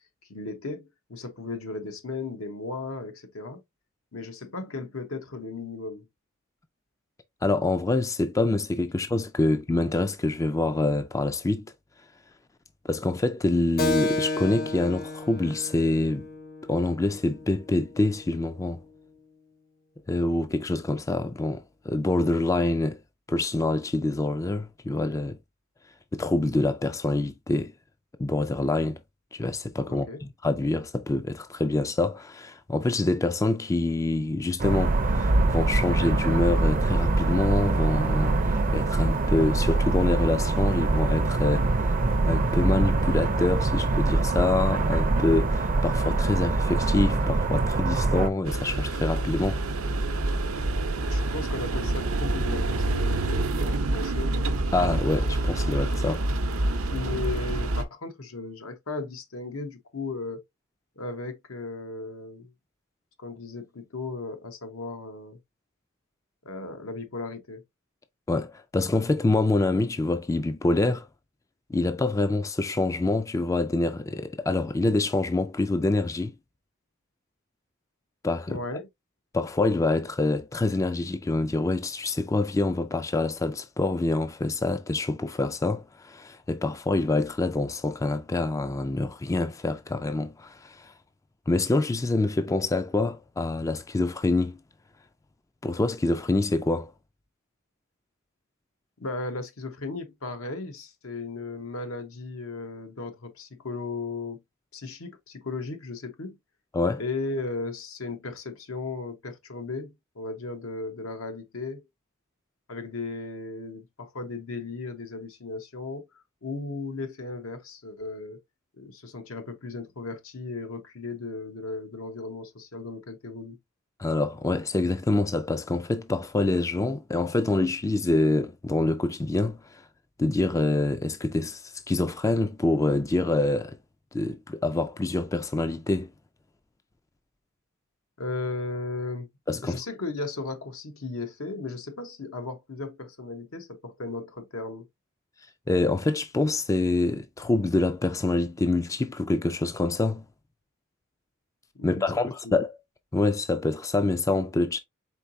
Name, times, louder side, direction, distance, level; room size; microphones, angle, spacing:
voice 1, 0.3-3.6 4.1-6.1 29.9-30.2 51.0-54.3 56.9-60.4 61.0-62.5 63.2-65.4 66.4-67.6 78.5-78.8 99.0-104.4 104.7-106.4 107.0-111.8 112.7-116.0 116.4-118.4 118.8-123.6 138.2-139.3 139.6-144.9 151.7-152.1 152.4-152.5, left 3 dB, 80° left, 1.0 m, -36 dB
voice 2, 7.4-11.7 12.8-16.3 16.7-18.8 20.1-23.0 23.3-25.4 26.1-27.7 28.2-29.0 29.4-41.9 42.3-49.6 54.7-56.2 68.3-71.1 71.7-76.3 78.2-78.6 79.3-90.9 91.5-94.6 95.6-96.9 106.7-107.0 124.0-129.8 130.2-133.8 134.1-136.1 139.5-139.8 145.7-150.2 151.8-152.7 153.1-154.8, left 2 dB, 15° left, 0.3 m, -26 dB
Keyboard (musical), 13.8-18.9, left 2 dB, 45° left, 0.8 m, -33 dB
sound 1, 34.6-48.3, right 2 dB, 40° right, 0.5 m, -24 dB
sound 2, 48.4-57.8, right 2 dB, 80° right, 0.7 m, -27 dB
4.5 x 3.8 x 2.6 m
head